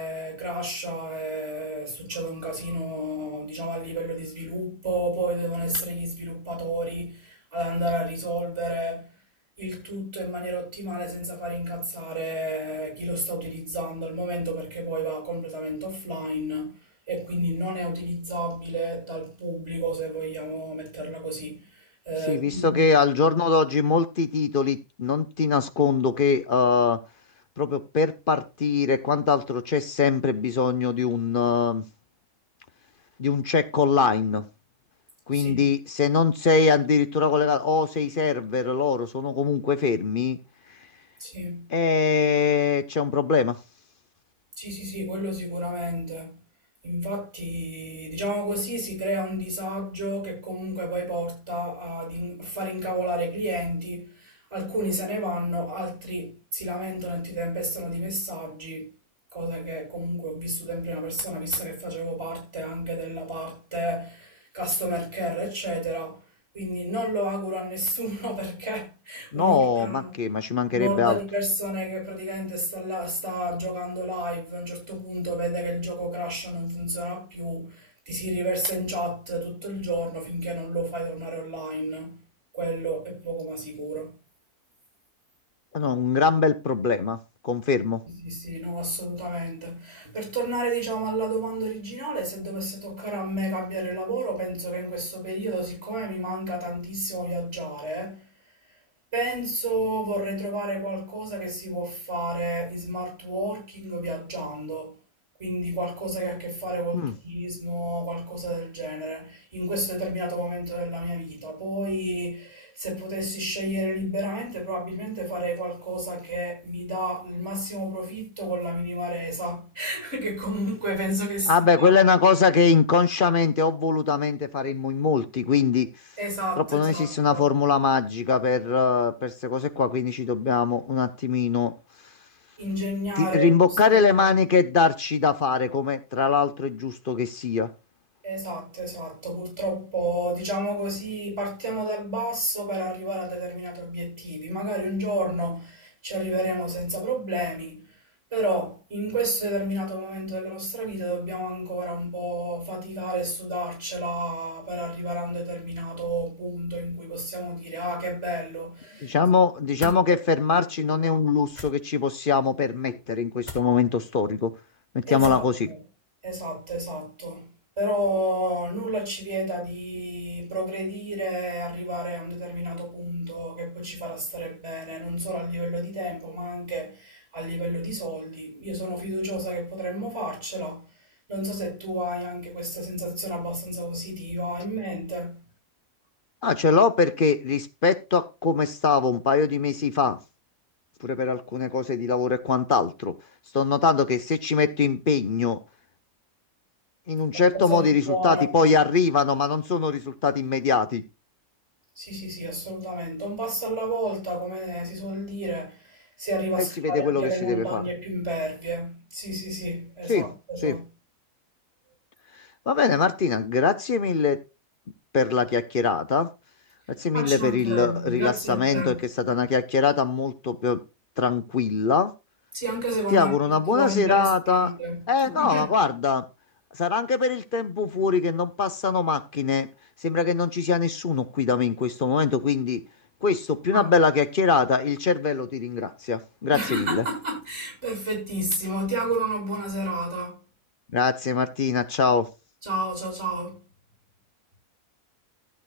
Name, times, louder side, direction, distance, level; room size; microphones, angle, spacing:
voice 1, 0.0-9.1 9.6-16.8 17.1-22.8 35.3-35.7 41.2-41.7 44.6-46.4 46.8-58.9 59.3-66.2 66.5-70.1 70.7-82.2 82.5-84.2 88.1-98.2 99.1-104.9 105.4-121.9 126.2-127.4 132.6-134.3 138.2-147.9 148.3-159.2 159.8-160.0 165.1-165.8 166.2-167.5 167.8-180.9 181.3-185.4 197.3-198.6 202.0-210.8 217.1-219.0 222.5-223.3 223.7-225.0 225.3-225.7 233.7-233.9 236.5-240.4 242.6-243.6, right 1 dB, 50° right, 6.8 m, -31 dB
voice 2, 22.3-27.0 27.6-31.8 33.2-34.4 35.3-40.4 41.7-43.6 69.3-71.2 85.7-87.2 87.4-88.0 106.9-107.1 121.5-125.9 126.6-131.7 133.2-137.7 159.0-164.5 164.9-165.7 186.4-190.2 191.0-193.1 193.5-195.6 197.1-201.0 206.8-207.8 210.1-210.3 210.6-210.8 212.7-214.4 215.1-216.3 216.9-220.8 221.2-222.1 223.1-224.7 225.1-226.2 226.8-229.7 230.0-232.8 233.2-237.0 240.9-242.3, left 5 dB, 45° left, 0.9 m, -22 dB
sound 1, 159.8-160.0 161.5-161.7 163.4-163.7 165.2-165.5, left 1 dB, 30° left, 2.9 m, -37 dB
14.0 x 8.7 x 2.4 m
omnidirectional pair, 1.5 m